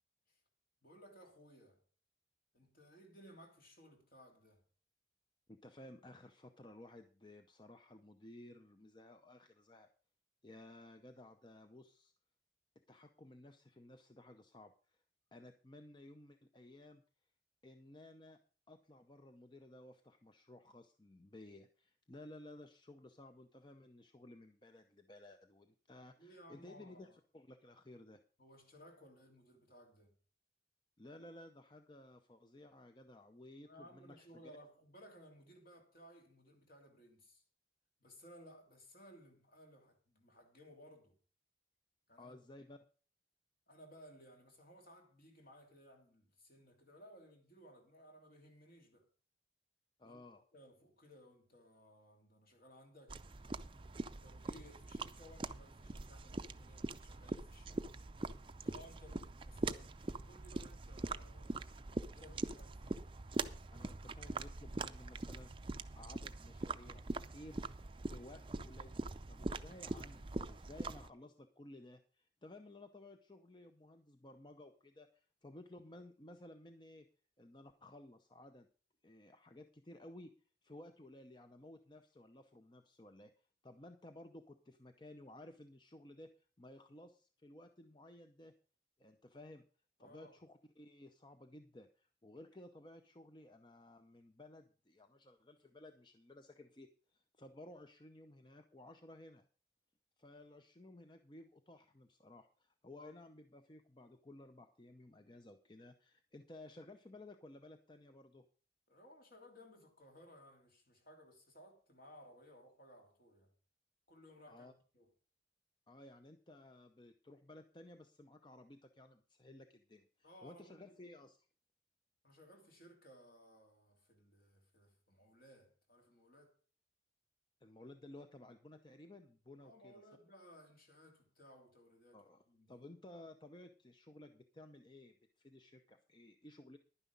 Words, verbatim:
بقول لك يا اخويا، انت ايه الدنيا معاك في الشغل بتاعك ده؟ انت فاهم اخر فترة الواحد بصراحة المدير مزهقه اخر زهق. يا جدع ده بص، التحكم النفسي في النفس ده حاجة صعبة. انا اتمنى يوم من الايام ان انا اطلع بره المدير ده وافتح مشروع خاص بيا. لا لا لا، ده الشغل صعب، وانت فاهم ان شغل من بلد لبلد. وانت ليه يا عم؟ انت ايه دنيتك في شغلك الاخير ده؟ هو اشتراك ولا ايه المدير بتاعك ده؟ لا لا لا، ده حاجة فظيعة يا جدع، يا ويطلب عم انا منك شغل، انا حاجات. خد بالك، انا المدير بقى بتاعي المدير بتاعي ده برنس. بس انا لا بس انا اللي انا اللي محجمه برضه. يعني اه، انا ازاي بقى؟ انا بقى اللي يعني مثلا هو ساعات بيجي معايا كده يعمل سنه كده، لا ولا مديله على دماغي، انا ما بيهمنيش بقى. يقول اه. لي انت فوق كده وانت، ده انا شغال عندك، انت مدير في الشركه وانا شغال في الشركه، احنا الاثنين هنا شغالين في الشركه. اه انت المسؤول، يقول لي بقى انت مديرك بيقول لك ايه؟ انا انت فاهم يطلب مني مثلا عدد مشاريع كتير في وقت قليل. طب ازاي يا عم؟ ازاي انا اخلص لك كل ده؟ انت فاهم ان انا طبيعه شغلي مهندس برمجه وكده، فبيطلب من مثلا مني ايه؟ ان انا اخلص عدد إيه، حاجات كتير قوي في وقت قليل. يعني اموت نفسي ولا افرم نفسي ولا ايه؟ طب ما انت برضو كنت في مكاني وعارف ان الشغل ده ما يخلص في الوقت المعين ده. يعني انت فاهم طبيعه اه شغلي صعبه جدا. وغير كده طبيعة شغلي أنا من بلد، يعني أنا شغال في بلد مش اللي أنا ساكن فيه، فبروح عشرين يوم هناك و10 هنا. فال عشرين يوم هناك بيبقوا طحن بصراحة. هو أي نعم بيبقى فيك بعد كل أربع أيام يوم أجازة وكده. أنت شغال في بلدك ولا بلد تانية برضه؟ هو انا شغال جنبي في القاهره، يعني مش مش حاجه، بس ساعات معايا عربيه اروح واجي على طول يعني. كل يوم رايح جاي من آه. الشغل. آه، يعني أنت بتروح بلد تانية بس معاك عربيتك، يعني بتسهل لك الدنيا. اه هو أنت انا شغال في إيه أصلا؟ انا شغال في شركه، في ال... في في مقاولات، عارف المقاولات؟ المولد ده اللي هو تبع البنا تقريبا، بنا اه وكده صح؟ مقاولات بقى، انشاءات وبتاع وتوريدات اه. والكلام طب ده. انت طبيعة شغلك بتعمل ايه؟ بتفيد الشركة في ايه؟ ايه شغلتك؟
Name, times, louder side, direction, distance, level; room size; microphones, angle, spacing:
voice 1, 0.8-1.8 2.5-4.6 26.1-27.2 28.4-30.1 33.7-37.4 38.0-41.1 42.1-42.4 43.7-49.1 50.0-50.2 50.5-53.2 54.1-57.8 58.5-61.6 62.1-63.2 90.0-90.3 108.9-113.5 114.1-115.1 120.2-121.0 122.2-126.5 129.6-132.2 132.5-132.8, equal, 55° left, 3.2 m, -60 dB
voice 2, 5.5-9.9 10.4-12.1 12.9-15.0 15.3-17.0 17.6-18.4 18.7-28.2 31.0-34.3 42.2-42.8 50.0-50.4 63.7-67.6 68.0-77.1 77.4-78.7 79.0-80.3 80.6-88.5 89.0-89.6 90.0-99.4 100.2-108.5 114.5-114.7 115.9-121.5 127.6-130.0 132.1-136.8, left 1 dB, 25° left, 0.6 m, -56 dB
sound 1, 53.1-71.1, right 2 dB, 30° right, 0.5 m, -43 dB
11.5 x 9.9 x 5.3 m
head